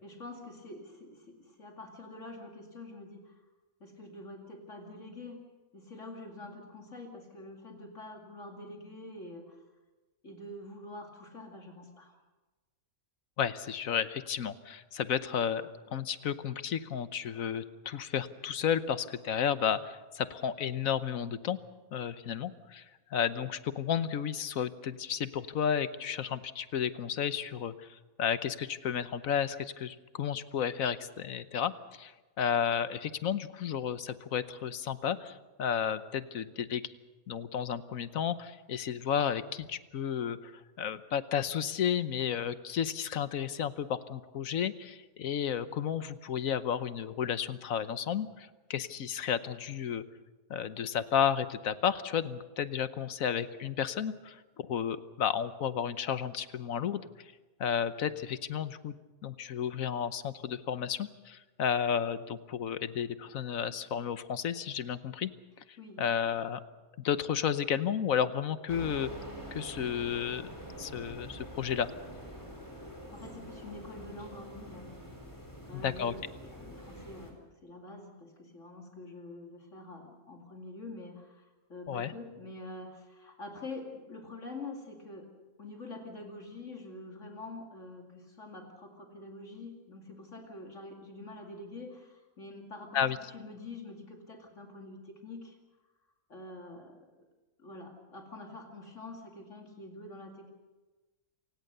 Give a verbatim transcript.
Et je pense que c'est c'est c'est c'est à partir de là, je me questionne, je me dis: «Est-ce que je devrais peut-être pas déléguer?» Et c'est là où j'ai besoin un peu de conseils parce que le fait de pas vouloir déléguer et heu et de vouloir tout faire, bah, j'avance pas. Ouais, c'est sûr, effectivement. Ça peut être, heu, un petit peu compliqué quand tu veux tout faire tout seul parce que derrière, bah, ça prend énormément de temps, heu, finalement. Heu, donc je peux comprendre que oui, ce soit peut-être difficile pour toi et que tu cherches un petit peu des conseils sur, heu, bah, qu'est-ce que tu peux mettre en place? Qu'est-ce que comment tu pourrais faire et cetera. Heu, effectivement, du coup, genre, ça pourrait être sympa, heu, peut-être de déléguer. Donc dans un premier temps, essayer de voir avec qui tu peux, heu pas t'associer, mais heu, qui est-ce qui serait intéressé un peu par ton projet et heu, comment vous pourriez avoir une relation de travail ensemble? Qu'est-ce qui serait attendu, heu heu, de sa part et de ta part, tu vois? Donc peut-être déjà commencer avec une personne pour, heu, bah, en gros avoir une charge un petit peu moins lourde. Heu, peut-être effectivement du coup, donc tu veux ouvrir un centre de formation, heu, donc pour, heu, aider les personnes, à se former au français, si j'ai bien compris. Oui. Heu, D'autres choses également ou alors vraiment que, que ce ce ce projet-là? En fait, c'est plus une école de langue en ligne. Heu, D'accord, OK. le le français, on va dire que c'est la base parce que c'est vraiment ce que je veux faire, heu, en premier lieu, mais heu, pas Ouais, que. Mais heu, après, le problème, c'est qu'au niveau de la pédagogie, je veux vraiment, heu, que ce soit ma propre pédagogie. Donc c'est pour ça que j'arrive j'ai du mal à déléguer. Mais mmh, par rapport ah à ce oui, que tu me dis, je me dis que peut-être d'un point de vue technique, heu, voilà, apprendre à faire confiance à quelqu'un qui est doué dans la technique.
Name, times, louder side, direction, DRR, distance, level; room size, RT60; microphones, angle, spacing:
voice 1, 0.0-3.4 3.8-5.4 5.7-9.6 10.2-12.1 65.8-66.0 73.1-74.9 75.7-85.3 85.6-95.6 96.3-97.1 97.6-100.5, left 2 dB, 60° left, 2 dB, 2.8 m, -46 dB
voice 2, 13.4-21.6 21.9-22.8 23.1-36.9 37.3-40.5 40.8-50.0 50.5-57.3 57.6-58.9 59.2-65.3 66.0-66.6 67.0-69.1 69.5-70.5 70.8-71.9 75.7-76.1 81.9-82.1 92.9-93.2, left 8 dB, 75° left, 13 dB, 1.3 m, -32 dB
sound 1, 68.7-77.3, right 1 dB, 15° left, 4.2 m, -45 dB
28.0 x 18.0 x 6.7 m, 1.2 s
omnidirectional pair, 1.4 m